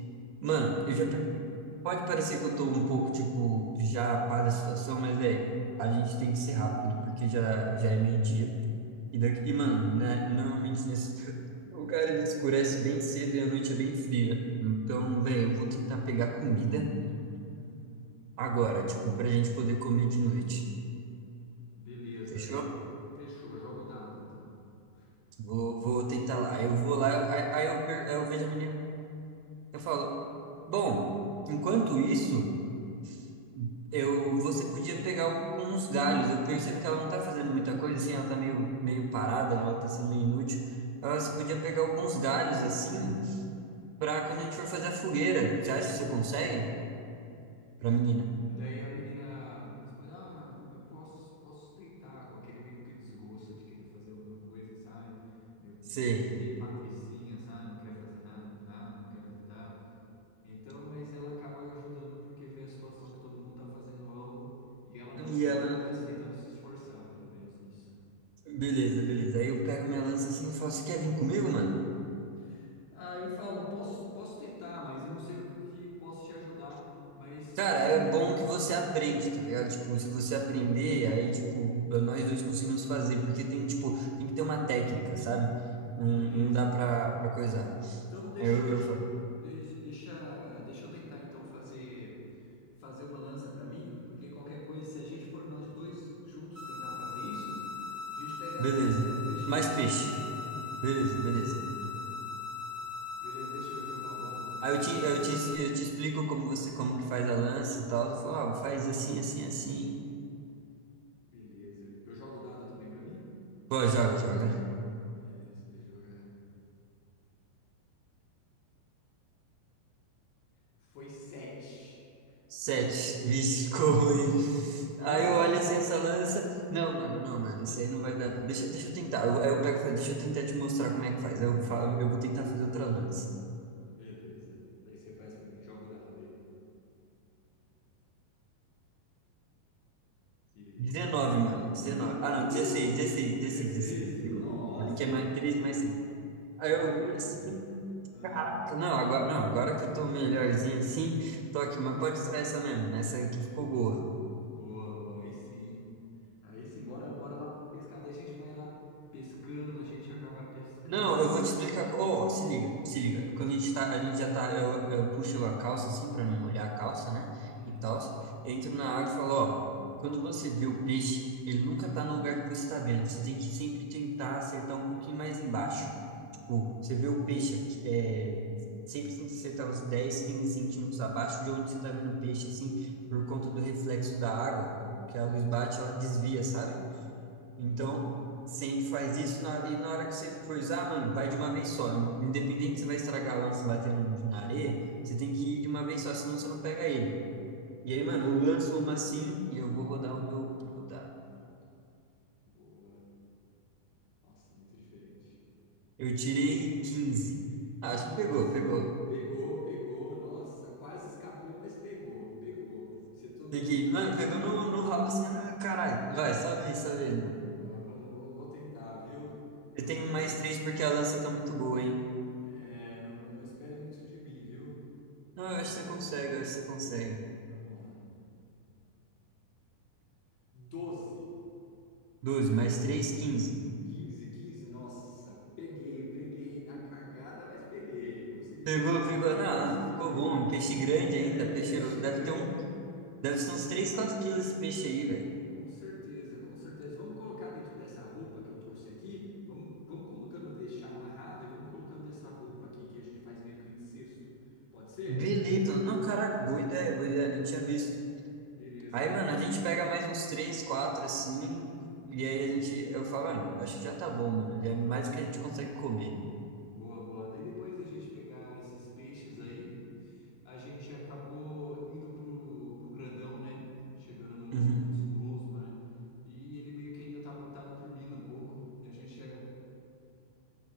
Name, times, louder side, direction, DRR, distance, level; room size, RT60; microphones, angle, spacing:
voice 1, 0.4-1.5 1.8-5.5 5.8-8.6 9.1-11.4 11.7-16.9 18.4-20.6 22.3-22.6 25.4-28.8 29.7-30.1 30.7-31.0 31.5-32.5 33.0-33.2 33.5-40.6 41.0-43.4 44.0-46.7 47.8-48.3 55.9-56.3 65.2-65.9 68.5-71.7 77.6-85.5 86.0-88.0 88.4-89.0 98.6-99.0 99.5-100.1 100.8-101.6 104.6-110.0 113.7-114.6 122.5-133.3 140.8-146.0 146.6-147.7 148.2-154.0 160.8-169.6 170.0-175.9 176.5-178.5 178.9-184.7 185.1-186.8 187.6-188.1 188.5-197.2 197.8-201.1 206.0-207.4 207.8-208.9 213.5-217.4 219.8-222.0 225.4-227.2 232.2-233.6 238.7-242.5 243.2-245.2 255.1-258.0 258.9-266.2 274.5-274.9, right 4 dB, 80° right, 2 dB, 2.3 m, -31 dB
voice 2, 17.4-18.1 21.8-24.5 25.0-25.1 48.5-55.2 55.6-56.0 56.3-59.8 60.4-64.6 64.8-67.9 72.4-78.0 85.8-86.7 88.1-88.9 89.4-92.2 92.8-97.6 97.8-98.8 99.1-100.1 100.4-101.0 103.2-105.7 111.3-113.3 115.1-116.3 120.8-122.0 122.3-122.4 124.3-124.5 125.0-125.5 133.8-136.4 140.6-140.9 141.9-142.9 143.5-145.4 146.6-147.4 148.1-148.4 154.5-155.8 156.4-158.8 159.1-161.2 163.1-163.4 167.5-168.1 183.2-183.5 187.4-188.1 197.9-198.2 201.3-201.5 202.5-203.0 204.2-205.4 207.9-208.7 209.1-214.3 217.5-219.4 219.7-220.2 220.9-221.0 222.4-224.8 225.5-226.3 227.5-228.0 230.5-231.3 233.9-240.4 241.2-242.5 245.5-254.3 254.7-255.2 258.5-259.2 262.1-262.7 266.7-269.7 270.0-273.7 274.0-275.8 276.3-279.4, left 2 dB, 75° left, -4 dB, 3.3 m, -44 dB
sound 1, 96.5-105.5, left 4 dB, 30° right, 1.2 m, -39 dB
16.0 x 6.5 x 2.3 m, 2.6 s
omnidirectional pair, 4.8 m